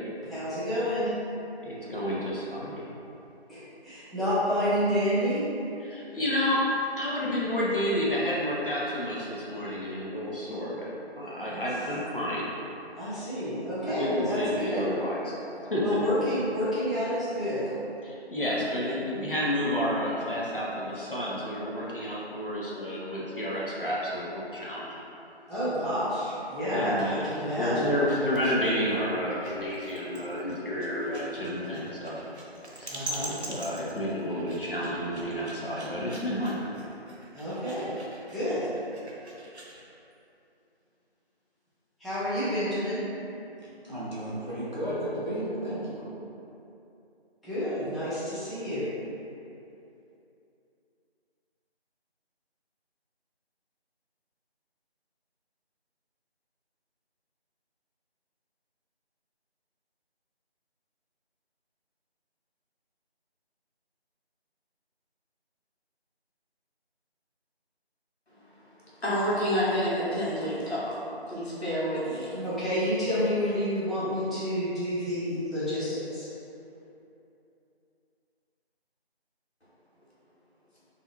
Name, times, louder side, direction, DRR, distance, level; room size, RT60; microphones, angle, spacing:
voice 1, 0.2-1.1 2.2-2.3 3.5-5.4 11.5-11.6 12.9-14.8 15.8-17.7 20.4-20.5 25.5-28.0 32.9-33.3 37.3-37.9 38.3-38.6 42.0-43.0 47.4-48.9 72.4-76.3, equal, ahead, -15 dB, 0.5 m, -29 dB
voice 2, 1.6-2.9 5.8-6.6 7.0-10.9 11.1-12.5 13.9-15.3 15.7-16.1 18.0-25.0 26.7-27.1 27.6-32.2 32.8-36.6, equal, 55° left, -7 dB, 0.6 m, -30 dB
sound 1, 27.1-39.8, right 2 dB, 80° right, 0.6 m, -44 dB
voice 3, 43.6-46.1, right 1 dB, 45° right, -10 dB, 0.7 m, -33 dB
voice 4, 69.0-70.9 71.3-72.5, equal, 75° left, -9 dB, 1.1 m, -28 dB
2.4 x 2.3 x 2.9 m, 2.8 s
figure-of-eight pair, 180°, 33 cm